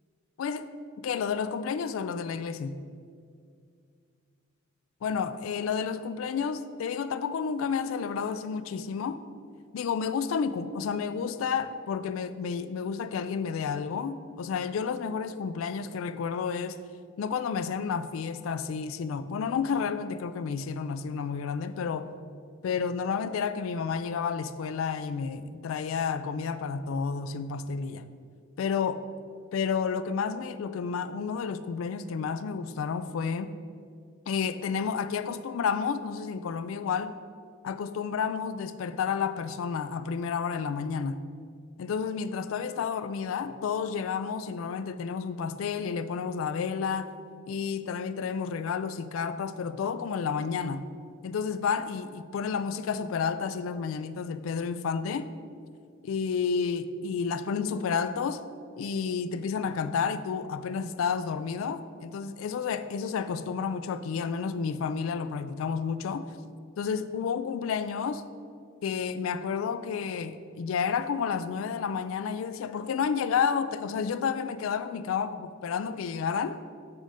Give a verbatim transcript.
Pues, ¿qué? ¿Lo de los cumpleaños o lo de la iglesia? Bueno, eh, lo de los cumpleaños, te digo, tampoco nunca me han celebrado así muchísimo. Digo, me gusta mi cum, o sea, me gusta porque me, me, me gusta que alguien me dé algo. O sea, yo los mejores cumpleaños que recuerdo es, no cuando me hacían una fiesta así, sino, bueno, nunca realmente creo que me hicieron así una muy grande, pero, pero normalmente era que mi mamá llegaba a la escuela y me traía comida para todos y un pastel y ya. Pero, pero lo que más me, lo que más, uno de los cumpleaños que más me gustaron fue eh, tenemos, aquí acostumbramos, no sé si en Colombia igual, acostumbramos despertar a la persona a primera hora de la mañana. Entonces, mientras todavía está dormida, todos llegamos y normalmente tenemos un pastel y le ponemos la vela y también traemos regalos y cartas, pero todo como en la mañana. Entonces van y, y ponen la música súper alta, así las mañanitas de Pedro Infante y, y las ponen súper altos y te empiezan a cantar y tú apenas estabas dormido. Entonces, eso se, eso se acostumbra mucho aquí, al menos mi familia lo practicamos mucho. Entonces, hubo un cumpleaños que me acuerdo que ya era como las nueve de la mañana y yo decía, ¿por qué no han llegado? Te- O sea, yo todavía me quedaba en mi cama como esperando que llegaran.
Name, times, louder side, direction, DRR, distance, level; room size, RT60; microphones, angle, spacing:
voice 1, 0.4-0.7 1.0-2.8 5.0-9.2 9.7-16.8 17.2-22.1 22.6-28.1 28.6-29.1 29.5-33.5 34.3-37.1 37.6-41.2 41.8-47.1 47.5-50.9 51.2-55.3 56.0-58.4 58.8-66.3 66.8-68.2 68.8-76.6, left 6 dB, 75° left, 13 dB, 0.3 m, -31 dB
7.4 x 5.3 x 3.6 m, 2.2 s
head